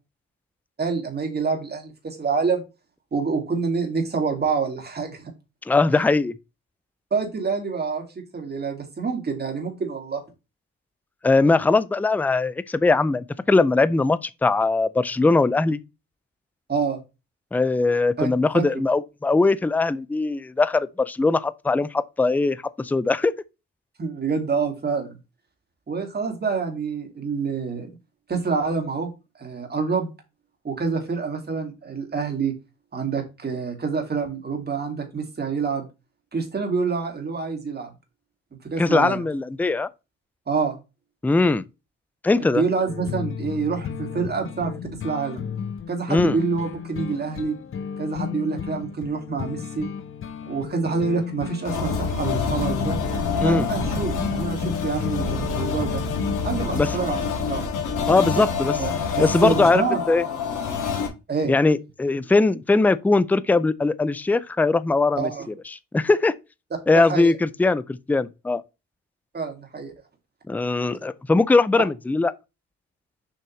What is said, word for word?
قال اما يجي يلعب الاهلي في كاس العالم وب- وكنا ن- نكسب اربعه ولا حاجه. اه ده حقيقي. دلوقتي الاهلي ما يعرفش يكسب الهلال، بس ممكن يعني ممكن والله. آه ما خلاص بقى، لا ما اكسب ايه يا عم. انت فاكر لما لعبنا الماتش بتاع برشلونه والاهلي؟ اه آه كنا فاكر بناخد فاكر المقو- مقاويه الاهلي دي، دخلت برشلونه حطت عليهم حطه ايه، حطه سوداء. بجد اه فعلا. وخلاص بقى يعني ال- كأس العالم اهو آه، قرب، وكذا فرقة مثلا الأهلي، عندك آه، كذا فرقة من أوروبا، عندك ميسي هيلعب، كريستيانو بيقول له ع- اللي هو عايز يلعب في كأس كاس العالم العالم. للانديه. اه امم انت ده. بيقول عايز مثلا ي- يروح في فرقة بتلعب في كأس العالم. كذا حد امم بيقول له هو ممكن يجي الأهلي، كذا حد يقول لك لا ممكن يروح مع ميسي، وكذا حد يقول لك ما فيش أصلا صحة للخبر ده. امم فنبقى نشوف أنا أشوف يعني الموضوع ده، أنا ببقى بس بتفرج على الماتشات. اه بالظبط. بس بس بس برضو عارف انت بصراحة ايه إيه يعني، فين فين ما يكون تركي آل آل الشيخ هيروح مع ورا ميسي يا اه باشا. ده, ده إيه قصدي حقيقة كريستيانو كريستيانو اه. فعلا، ده حقيقة. آه، فممكن يروح بيراميدز ليه لا.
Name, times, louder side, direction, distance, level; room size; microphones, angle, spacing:
voice 1, 0.8-2.6 3.1-5.3 7.1-10.2 16.7-17.0 18.2-18.3 18.5-18.6 24.0-25.2 25.9-27.9 28.3-29.1 29.4-30.1 30.6-32.5 32.9-35.9 36.3-37.9 38.7-39.2 40.5-40.8 42.5-44.7 45.0-45.5 45.9-47.5 48.0-49.9 50.5-53.0 53.4-56.0 56.4-57.7 58.1-58.4 58.8-60.0 61.3-61.5 65.2-65.5 67.1-67.4 69.3-69.9, right 5 dB, 35° right, 2.3 m, -27 dB
voice 2, 5.7-6.3 11.2-15.8 17.5-23.3 38.8-39.9 41.2-41.6 42.2-42.6 46.1-46.4 53.4-53.7 56.7-56.9 58.1-58.7 59.2-60.2 61.5-65.3 65.7-66.3 66.9-68.6 70.5-72.3, left 3 dB, 5° left, 0.4 m, -20 dB
sound 1, 42.9-56.7, left 6 dB, 45° left, 0.8 m, -33 dB
sound 2, 51.6-61.1, left 5 dB, 85° left, 2.2 m, -27 dB
7.1 x 5.6 x 3.1 m
cardioid pair, 90°, 30 cm